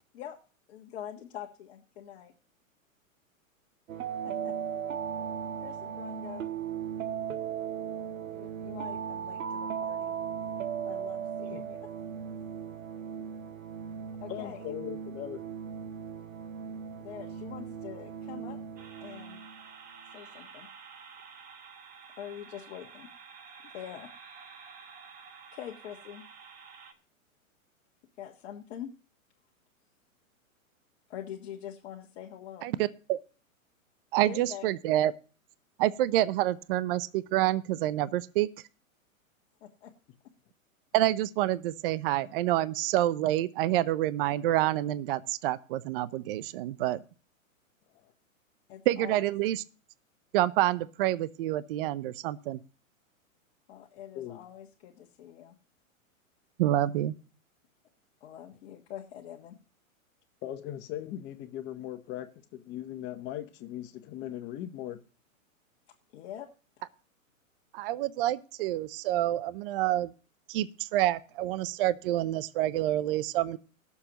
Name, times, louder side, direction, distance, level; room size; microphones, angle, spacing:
voice 1, 0.7-2.3 4.2-4.5 5.6-6.5 8.3-10.1 10.8-11.8 14.2-14.6 17.0-18.6 19.0-19.4 20.1-20.7 22.2-23.1 23.6-24.1 25.5-26.2 28.2-28.9 31.1-32.7 34.2-34.7 39.6-39.9 48.7-49.2 53.7-55.5 58.2-59.5 66.1-66.5 66.8-66.9, left 10 dB, 50° left, 1.4 m, -44 dB
sound 1, 3.9-19.6, right 8 dB, 75° right, 1.4 m, -37 dB
voice 2, 14.3-15.4 54.1-54.4 60.4-65.0, left 12 dB, 25° left, 0.8 m, -39 dB
sound 2, 18.8-26.9, right 6 dB, 20° right, 1.0 m, -50 dB
voice 3, 32.6-33.2 34.1-35.1 35.8-38.5 40.9-47.0 48.9-49.6 50.3-52.6 56.6-57.1 67.7-70.1 70.5-73.6, right 14 dB, 45° right, 0.5 m, -28 dB
19.5 x 7.0 x 2.9 m
hypercardioid pair, 130°, 41 cm